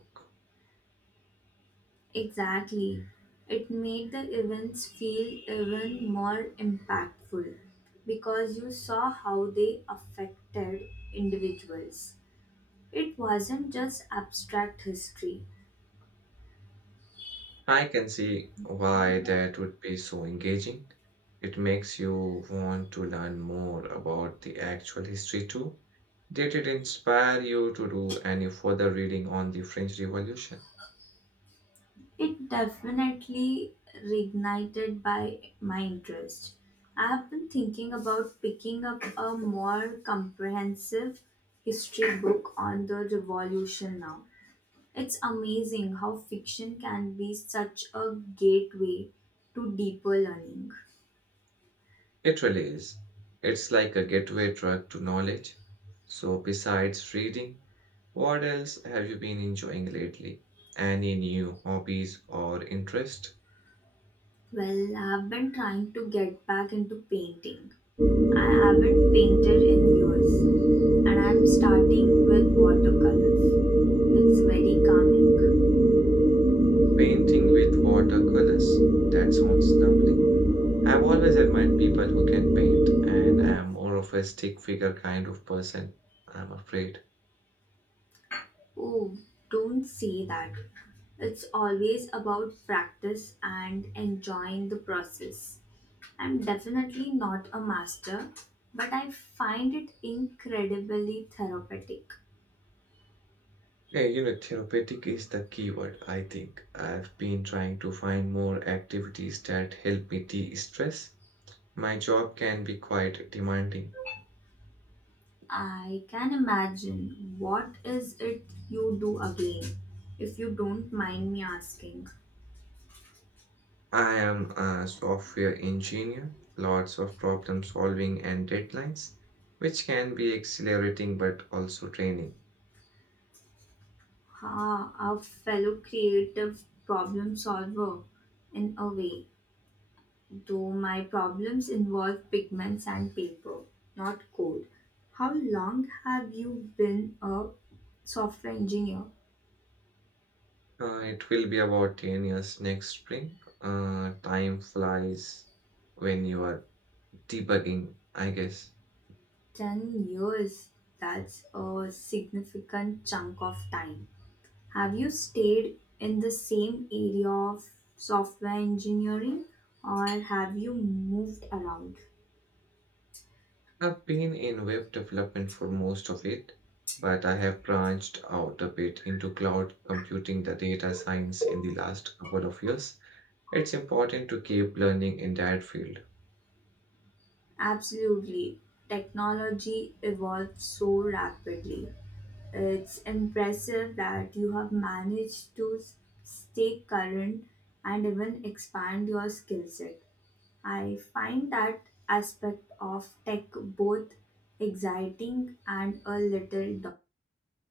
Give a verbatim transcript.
Exactly. It made the events feel even more impactful because you saw how they affected individuals. It wasn't just abstract history. I can see why that would be so engaging. It makes you want to learn more about the actual history too. Did it inspire you to do any further reading on the French Revolution? It definitely reignited by my interest. I have been thinking about picking up a more comprehensive history book on the revolution now. It's amazing how fiction can be such a gateway to deeper learning. It really is. It's like a gateway drug to knowledge. So, besides reading, what else have you been enjoying lately? Any new hobbies or interest? Well, I've been trying to get back into painting. I haven't painted in years, and I'm starting with watercolors. It's very calming. Painting with watercolors? That sounds lovely. I've always admired people who can paint, and I'm more of a stick figure kind of person, I'm afraid. Oh, don't say that. It's always about practice and enjoying the process. I'm definitely not a master, but I find it incredibly therapeutic. Yeah, you know, therapeutic is the key word, I think. I've been trying to find more activities that help me de-stress. My job can be quite demanding. I can imagine. What is it you do again, if you don't mind me asking? I am a software engineer, lots of problem solving and deadlines, which can be exhilarating but also draining. Ha, a fellow creative problem solver in a way, though my problems involve pigments and paper, not code. How long have you been a software engineer? Uh, it will be about ten years next spring. Uh, time flies when you are debugging, I guess. ten years. That's a significant chunk of time. Have you stayed in the same area of software engineering or have you moved around? I've been in web development for most of it, but I have branched out a bit into cloud computing, the data science in the last couple of years. It's important to keep learning in that field. Absolutely. Technology evolves so rapidly. It's impressive that you have managed to s- stay current and even expand your skill set. I find that aspect of tech both exciting and a little daunting.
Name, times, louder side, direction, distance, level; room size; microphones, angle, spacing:
voice 1, 2.1-3.1 3.5-7.6 8.1-10.3 10.5-12.1 12.9-15.4 17.2-17.6 19.0-19.3 30.8-31.1 32.2-33.7 33.9-36.5 37.0-41.2 41.7-44.5 44.9-49.0 49.5-50.8 60.6-60.7 64.5-67.7 68.3-70.4 71.0-73.5 74.1-75.5 80.2-80.7 83.3-83.4 88.3-88.5 88.8-89.2 89.5-90.9 91.2-95.5 96.0-98.3 98.7-102.0 113.9-114.2 115.5-119.8 120.2-122.1 134.3-136.6 136.9-138.0 138.5-139.2 140.3-143.6 144.0-144.6 145.1-147.5 148.1-149.1 159.5-160.6 161.0-164.0 164.7-165.7 166.0-167.6 168.0-169.4 169.8-172.0 176.9-177.0 179.1-179.2 179.9-180.0 180.9-181.7 183.5-183.6 187.6-188.5 188.9-192.1 192.4-195.9 196.3-197.4 197.8-199.9 200.6-201.8 202.1-204.0 204.6-206.9, right 1 dB, 10° left, 0.8 m, -32 dB
voice 2, 17.7-20.9 21.4-25.8 26.3-30.6 52.2-52.9 53.4-55.5 56.1-57.6 58.1-60.4 60.8-63.2 77.0-78.8 79.1-80.2 80.8-85.9 86.3-87.0 103.9-111.1 111.8-113.9 123.9-129.1 129.6-132.3 150.8-153.3 153.6-155.4 156.0-156.6 157.3-158.7 173.8-176.4 177.0-181.9 182.2-183.2 183.5-186.0, right 3 dB, 85° right, 0.5 m, -30 dB
sound 1, 68.0-83.6, right 1 dB, 25° right, 0.7 m, -20 dB
2.1 x 2.1 x 3.5 m
head